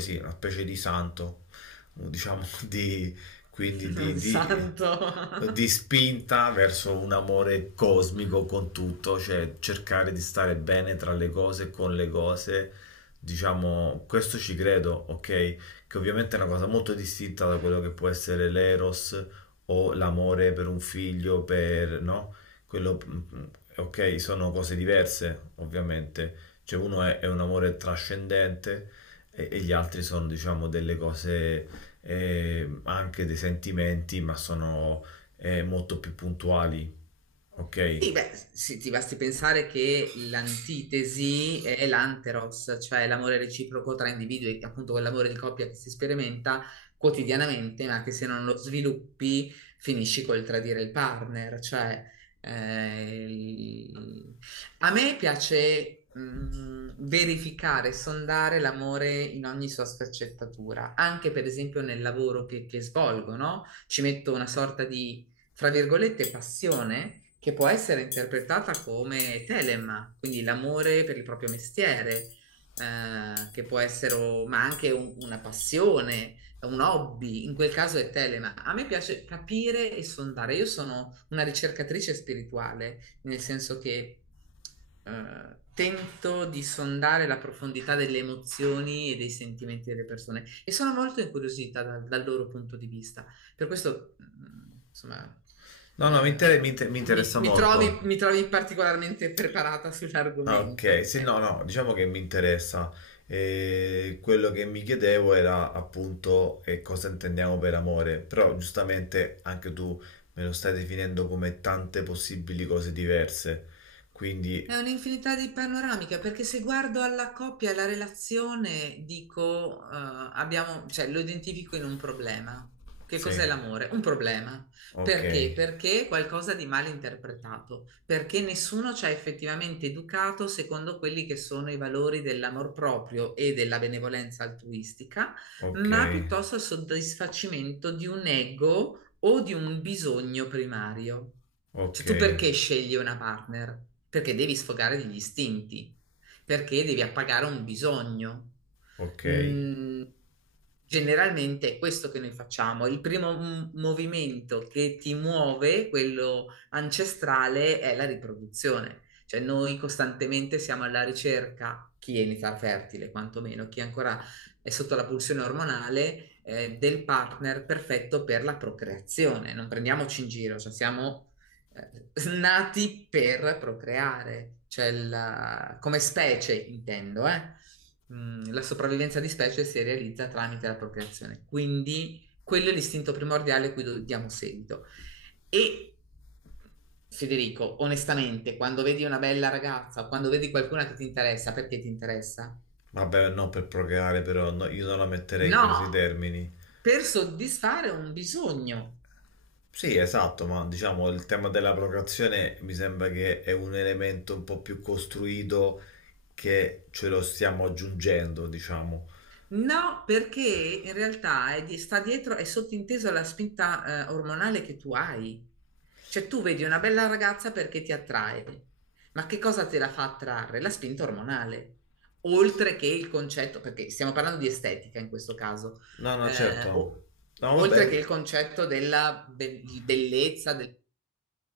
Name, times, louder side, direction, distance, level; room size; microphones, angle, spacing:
voice 1, 0.0-4.7 5.4-19.4 19.7-22.4 22.7-26.3 26.7-36.9 37.5-38.1 95.6-97.9 100.5-113.6 113.8-114.7 121.7-121.8 123.1-123.5 124.9-125.5 135.6-136.3 141.7-142.4 149.0-149.6 192.9-196.5 199.7-205.8 206.4-209.0 216.0-216.2 226.0-226.9 227.4-227.9, left 4 dB, 65° left, 0.5 m, -27 dB
voice 2, 3.8-5.6 38.0-52.1 52.4-65.3 65.6-72.3 72.8-76.3 76.6-84.1 85.1-94.1 94.4-94.7 95.0-95.3 96.1-96.3 97.0-101.3 114.7-122.7 123.1-127.8 128.1-141.3 141.9-143.8 144.1-145.9 146.3-148.5 149.2-150.0 150.9-159.0 159.3-171.2 171.8-177.5 178.1-182.2 182.5-185.9 187.1-192.5 195.4-196.0 196.8-198.9 209.5-215.4 216.1-218.6 219.2-221.7 222.2-226.9 227.5-230.7, right 6 dB, 65° right, 0.3 m, -29 dB
sound 1, 66.2-67.1 67.6-67.8 68.1-68.4 68.7-68.9 69.2-69.8 70.3-70.5 70.8-71.1 71.5-71.7 72.1-72.3 72.8-73.0 73.4-73.6 74.1-74.4 74.7-75.7 76.1-76.2, left 7 dB, 85° left, 0.8 m, -38 dB
5.8 x 2.4 x 2.3 m
head